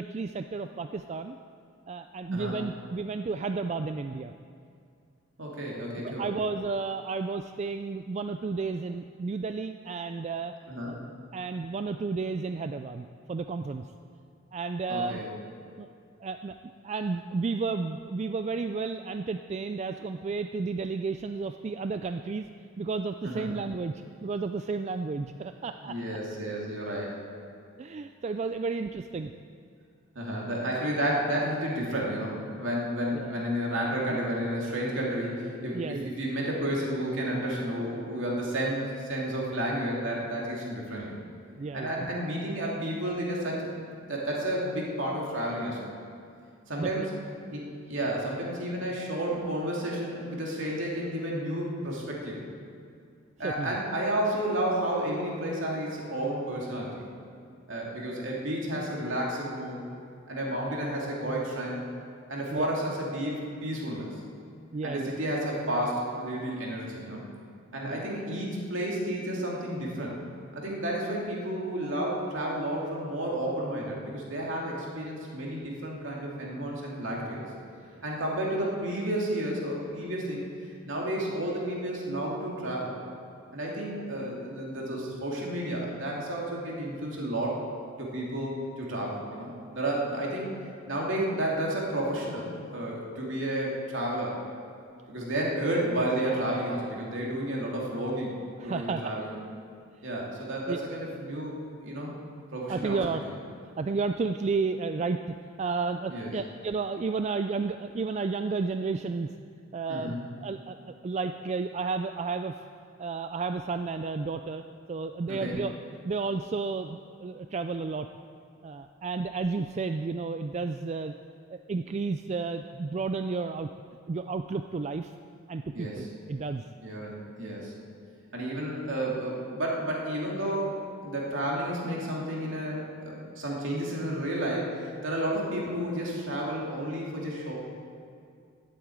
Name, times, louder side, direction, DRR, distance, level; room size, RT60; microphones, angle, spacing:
voice 1, 0.0-1.4 1.9-4.3 6.0-10.5 11.3-13.8 14.5-15.2 15.8-15.9 16.2-16.5 16.8-22.5 22.8-23.9 24.2-25.9 27.8-29.3 33.1-33.4 34.1-34.2 35.7-36.1 41.6-42.2 46.8-47.1 53.4-53.8 62.5-62.7 64.7-65.1 67.8-68.0 98.6-99.2 100.7-100.8 102.7-103.2 103.8-105.2 105.6-109.3 109.7-112.5 113.0-114.6 114.9-115.7 116.0-118.1 118.6-121.1 121.5-123.7 124.1-125.1 125.5-126.7, right 4 dB, 35° right, 8 dB, 0.3 m, -32 dB
voice 2, 5.4-6.3 10.7-10.9 14.9-15.3 23.2-23.5 25.8-27.1 30.1-41.1 41.7-45.9 46.7-47.1 47.5-47.6 47.9-52.4 53.4-57.0 57.7-59.8 60.3-61.9 62.3-64.1 64.8-67.2 67.7-70.2 70.5-77.4 78.0-80.5 80.8-82.9 83.5-87.6 88.0-90.5 90.9-92.5 92.7-94.4 95.1-98.4 98.6-99.4 100.0-102.1 102.5-103.2 106.1-106.3 109.9-110.2 115.3-115.6 125.7-126.1 126.8-127.7 128.3-137.5, right 1 dB, 70° right, -3 dB, 2.8 m, -31 dB
11.0 x 8.6 x 8.6 m, 2.3 s
head